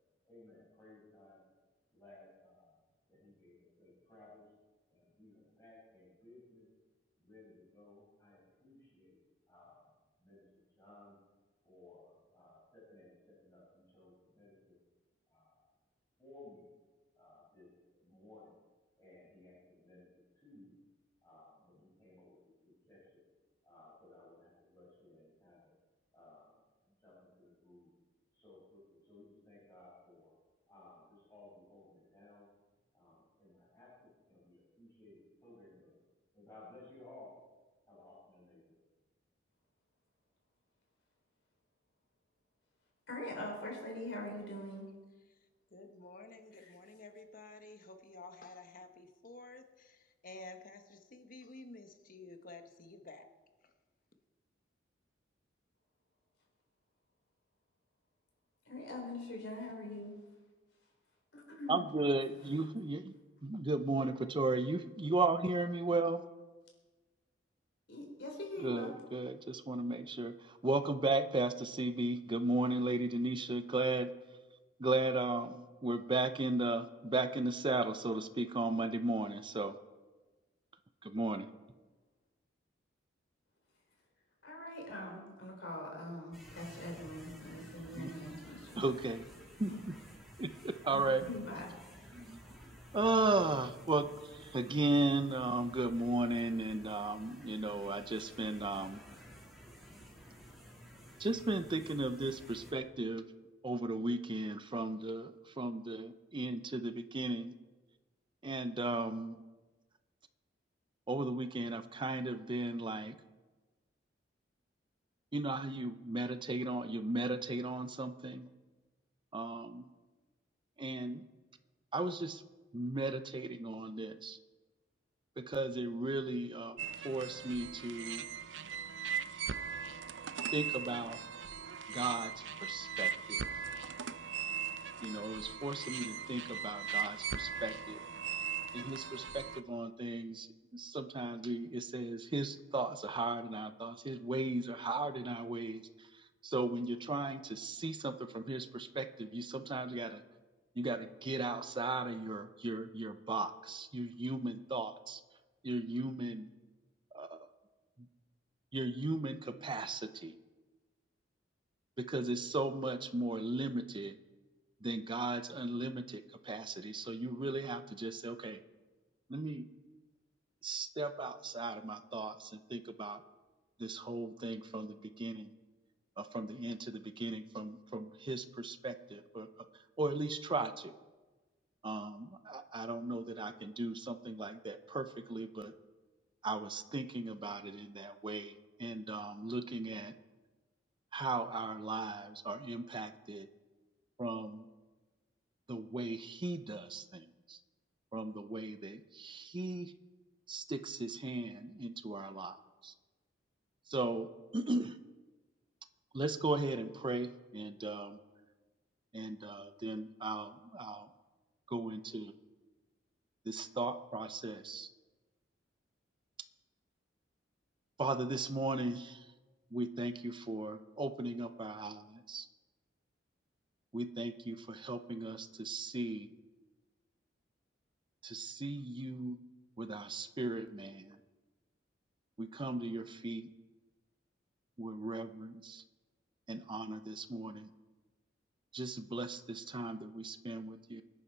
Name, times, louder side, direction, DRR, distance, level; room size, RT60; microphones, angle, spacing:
voice 1, 0.3-1.4 1.9-2.8 3.1-4.5 4.9-6.7 7.2-9.2 9.5-9.8 10.2-11.1 11.6-14.8 15.3-15.7 16.2-16.7 17.2-17.7 18.0-18.6 19.0-20.7 21.2-22.4 22.6-23.2 23.6-25.7 26.1-26.6 26.8-27.9 28.3-30.3 30.7-32.5 32.9-35.9 36.3-37.3 37.9-38.8, left 2 dB, 15° left, -9 dB, 5.8 m, -59 dB
voice 2, 43.1-44.9 46.5-46.7 58.6-60.2 60.8-60.9 61.3-61.9 67.9-68.9 84.4-88.9 89.7-89.8 90.8-91.8, left 1 dB, 70° left, 0 dB, 4.5 m, -43 dB
voice 3, 45.4-53.3 53.6-53.7, left 2 dB, 50° left, 7 dB, 1.2 m, -52 dB
voice 4, 61.7-63.1 63.4-66.2 68.6-74.1 74.8-79.8 81.0-81.5 88.0-88.1 88.8-89.2 89.6-90.0 90.4-91.2 92.1-92.4 92.9-99.0 101.2-103.2 103.6-107.5 108.4-109.4 111.1-113.2 115.3-118.5 119.3-119.9 120.8-121.2 121.9-122.4 122.7-124.4 125.4-126.8 127.0-128.3 130.5-131.2 131.9-133.5 135.0-138.0 138.7-150.2 150.8-155.2 155.6-156.5 157.1-157.5 158.0-158.1 158.7-160.4 162.0-164.2 164.8-168.6 169.3-169.7 170.6-173.2 173.8-175.5 176.2-179.5 180.0-180.9 181.8-185.7 186.4-190.1 191.1-193.5 194.2-194.6 195.7-197.6 198.1-199.9 200.5-202.6 202.8-202.9 203.9-204.3 204.5-205.0 206.1-208.2 209.1-211.1 211.7-212.3 213.4-214.9 218.0-219.3 219.7-222.5 223.9-226.3 228.2-229.4 229.8-231.2 232.4-233.5 234.8-235.8 236.5-237.7 238.7-241.0, right 2 dB, 25° right, 10 dB, 0.7 m, -36 dB
sound 1, 86.3-102.7, equal, ahead, 3.2 m, -54 dB
sound 2, 126.8-139.6, right 7 dB, 80° right, 0.6 m, -39 dB
24.0 x 10.0 x 4.5 m, 1.2 s
head